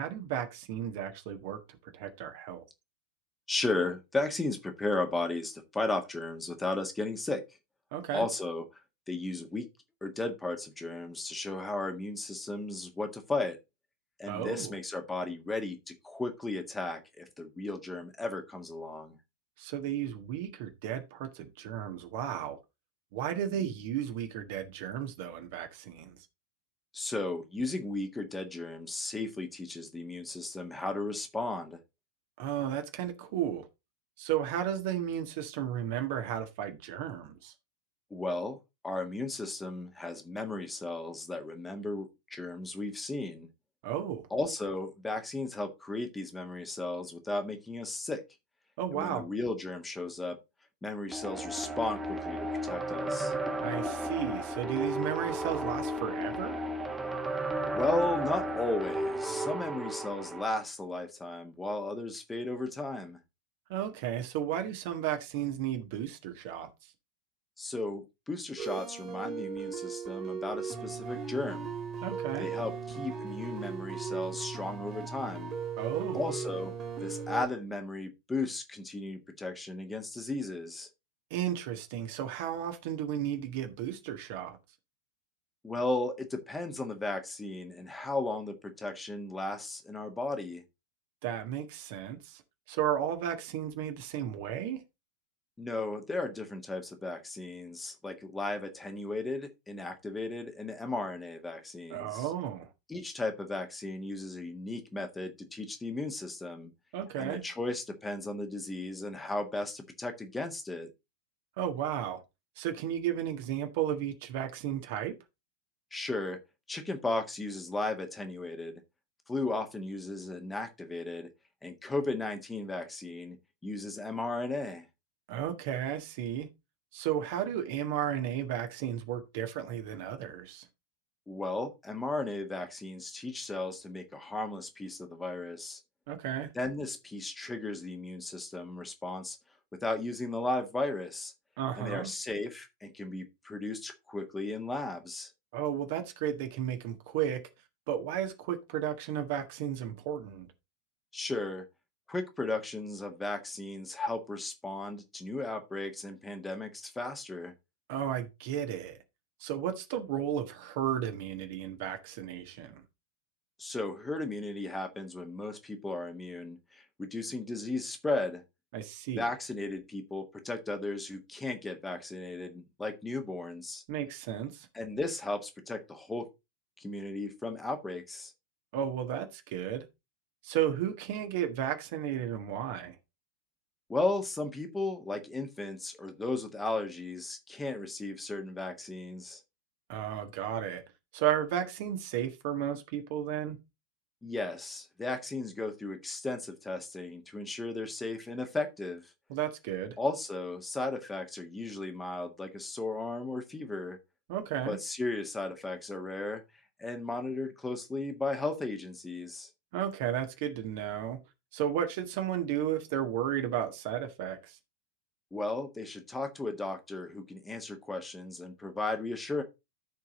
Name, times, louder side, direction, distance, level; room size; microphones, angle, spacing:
voice 1, 0.0-2.6 7.9-8.2 14.3-14.7 19.6-22.6 23.1-26.2 32.4-33.7 34.2-37.5 43.8-44.3 48.8-49.3 53.6-56.6 63.7-66.7 72.0-72.5 75.8-76.3 81.3-84.6 91.2-92.4 92.7-94.8 101.9-102.7 106.9-107.4 111.6-112.2 112.6-115.1 125.3-126.5 126.9-130.6 136.1-136.5 141.6-142.1 145.5-147.4 147.9-150.5 157.9-159.0 159.4-162.8 168.7-169.2 173.9-174.7 178.7-179.8 180.4-182.9 189.9-190.8 191.1-193.6 199.3-199.9 204.3-204.8 209.7-211.2 211.5-214.6, right 10 dB, 50° right, 1.6 m, -33 dB
voice 2, 3.5-7.4 8.1-8.6 9.1-9.7 10.0-13.6 14.2-19.2 23.5-23.7 26.9-31.8 38.1-38.6 38.8-43.5 44.3-48.2 48.9-50.4 50.8-53.3 57.7-63.2 67.6-71.7 72.4-75.5 76.1-76.7 77.0-80.9 85.6-90.6 95.6-102.3 102.9-106.7 107.2-110.9 115.9-116.4 116.7-118.8 119.3-121.3 121.6-123.4 123.6-124.9 131.3-135.8 136.5-139.4 139.8-141.3 141.8-145.3 151.1-151.6 152.1-157.5 163.6-168.4 169.1-173.8 174.7-176.3 176.8-178.3 183.9-189.4 194.2-199.1 200.0-204.0 204.7-206.4 206.8-209.5 215.3-219.4, left 2 dB, 10° left, 1.7 m, -35 dB
sound 1, 51.1-60.4, right 1 dB, 10° right, 1.6 m, -34 dB
sound 2, 68.6-77.5, right 6 dB, 30° right, 2.3 m, -37 dB
14.0 x 4.6 x 3.9 m
figure-of-eight pair, 90°, 0 cm